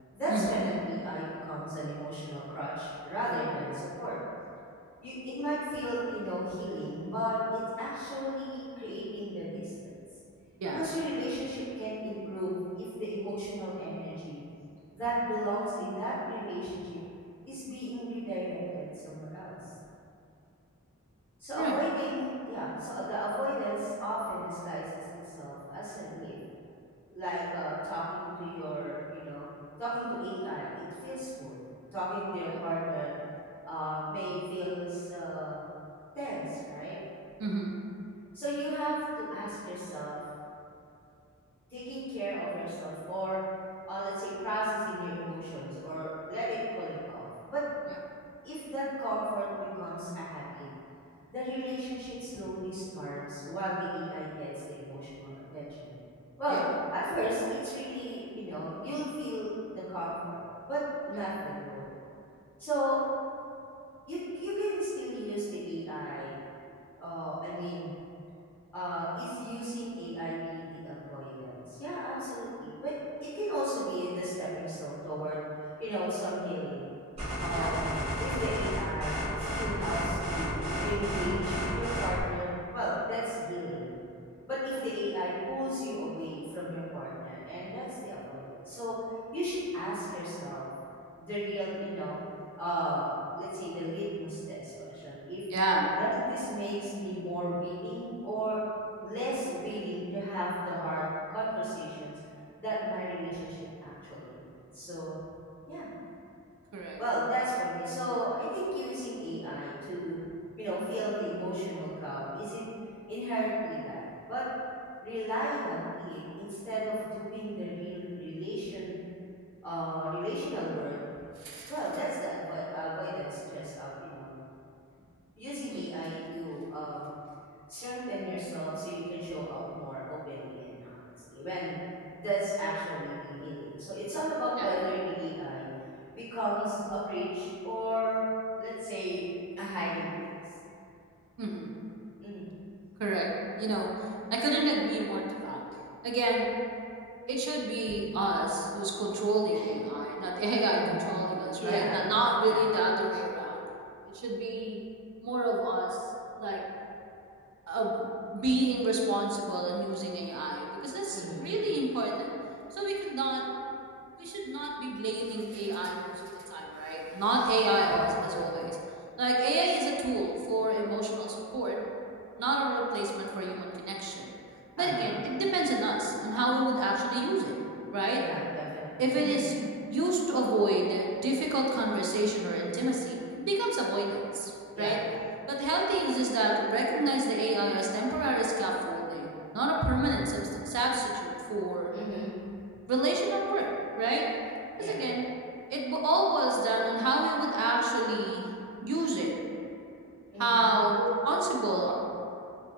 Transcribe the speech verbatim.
That's when an A I becomes an emotional crutch rather than support. You, it might feel, you know, healing, but it's actually creating the distance. Because your relationship can improve if the emotional energy that belongs in that relationship is being redirected somewhere else. So Right. avoiding, yeah, so the avoidance often disguises itself as relief, like uh, talking to your, you know, talking to A I, it feels smooth. Talking to your partner uh, may feels uh, tense, right? So you have to ask yourself, taking care of yourself, or uh, let's say processing your emotions, or letting cooling off. But if that comfort becomes a habit, the relationship slowly starts while the A I gets the emotional attention. Well, Yeah. at first, it's really, you know, you'll feel the comfort, but not the growth. So you, you can still use the A I. Uh, I mean, uh, is using A I really the avoidance? Yeah, absolutely. But it can also be the stepping stone toward, you know, some healing. Um, if the A I still helps you engage with your partner, well, that's healing. But if the A I pulls you away from your partner, and that's the avoidance. So you should ask yourself the real, you know, uh, let's say the litmus test question. If Yeah. does this makes me more willing or less willing to have the hard conversations that my relationship actually needs? So yeah, Correct. well, that's for me. So I think using A I to, you know, fill the emotional gap isn't inherently bad, but relying on it instead of doing the real relation, uh, relational work, well, that's the avo- avoidance just of, you know, using A I to um, strengthen yourself so you can show up more openly and honestly when that's actually the healing. So it's all about Yeah. whether the A I becomes a bridge or, let's say, a hiding place. Mhm. Mm-hmm. Correct. You know, I couldn't agree more to that. Again, it should be us who's controlling A I, not A I controlling us, right? Yeah, Not, not really the exactly. other way around. It should be more of us, like, uh, being responsible and using A I because that's Mm-hmm. really important. So we could not, we should not be blaming A I most of the time, right? Not A I as, as always. Like A I is a tool for emotional support, not a replacement for human connection. But again, Uh-huh. it depends on us on how we would actually use it, right? Yeah, If it definitely. is used to avoid difficult conversation or intimacy, it becomes avoidance, Yeah. right? But healthy use is that we recognize the A I as temporary scaffolding, not a permanent subst- substitute for Mm-hmm. relational work, right? Because Yeah. again, it bo- all boils down on how we would actually use it, Mm-hmm. how responsible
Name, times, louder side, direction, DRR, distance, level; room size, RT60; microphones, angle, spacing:
voice 1, 0.1-4.1 5.0-9.7 10.7-14.4 14.9-17.0 17.4-19.7 21.4-26.3 27.1-29.5 29.8-31.6 31.9-33.1 33.7-35.7 36.1-36.9 38.3-40.2 41.7-43.4 43.8-47.6 48.4-50.7 51.3-56.0 56.4-56.6 56.9-60.4 60.7-61.8 62.6-63.0 64.0-66.3 67.0-67.9 68.7-72.9 73.2-75.4 75.8-76.9 77.4-77.9 78.2-83.9 84.5-89.0 89.3-90.7 91.2-92.2 92.6-95.4 96.0-98.6 99.0-102.2 102.6-104.4 104.7-105.2 105.7-105.9 107.0-110.2 110.6-112.7 113.1-114.5 115.0-119.0 119.6-121.0 121.7-124.3 125.4-127.1 127.7-131.0 131.3-131.8 132.2-135.6 136.1-138.2 138.6-139.3 139.6-140.4 142.2-142.5 149.5-149.7 150.7-151.0 151.5-152.1 152.5-152.6 161.1-161.5 167.8-168.0 174.8-175.2 178.2-178.9 179.2-179.4 184.8-185.0 191.9-192.4 194.8-195.0 200.3-200.8, equal, 10° left, -14 dB, 0.9 m, -35 dB
voice 2, 37.4-37.7 56.5-56.7 77.5-77.7 95.5-95.9 106.7-107.0 121.4-121.7 125.7-125.9 134.6-134.8 141.4-141.7 143.0-145.7 146.0-146.5 147.3-153.6 154.1-154.9 155.2-156.1 156.4-156.7 157.7-162.4 162.7-163.5 164.1-168.8 169.2-171.9 172.4-174.3 174.8-177.6 177.9-178.2 179.0-184.5 184.8-185.0 185.5-191.9 192.9-194.3 194.8-195.3 195.7-198.5 198.8-199.3 200.4-201.9, right 2 dB, 75° right, 0 dB, 0.3 m, -29 dB
sound 1, 77.2-82.2, equal, 30° right, 0.7 m, -32 dB
2.4 x 2.1 x 2.7 m, 2.6 s
head